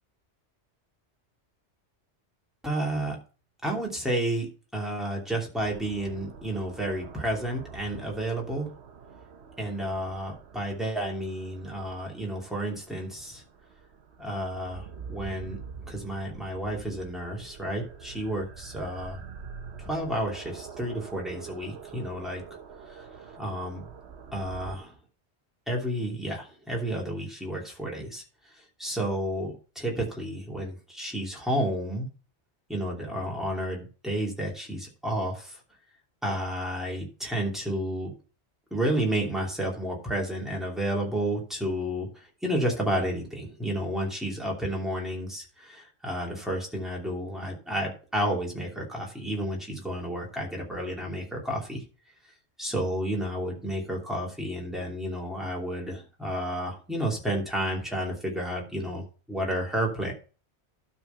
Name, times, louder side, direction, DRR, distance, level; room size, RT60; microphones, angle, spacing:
voice 1, 2.6-3.2 3.6-8.7 9.6-13.4 14.2-19.2 19.8-22.4 22.9-23.0 23.4-23.9 24.3-24.9 25.7-28.2 28.8-32.1 32.7-35.6 36.2-38.1 38.7-51.8 52.6-60.1, right 1 dB, ahead, -2 dB, 2.9 m, -31 dB
sound 1, 5.6-24.8, right 6 dB, 70° right, 1.2 m, -45 dB
12.0 x 4.4 x 5.6 m, 0.36 s
omnidirectional pair, 1.2 m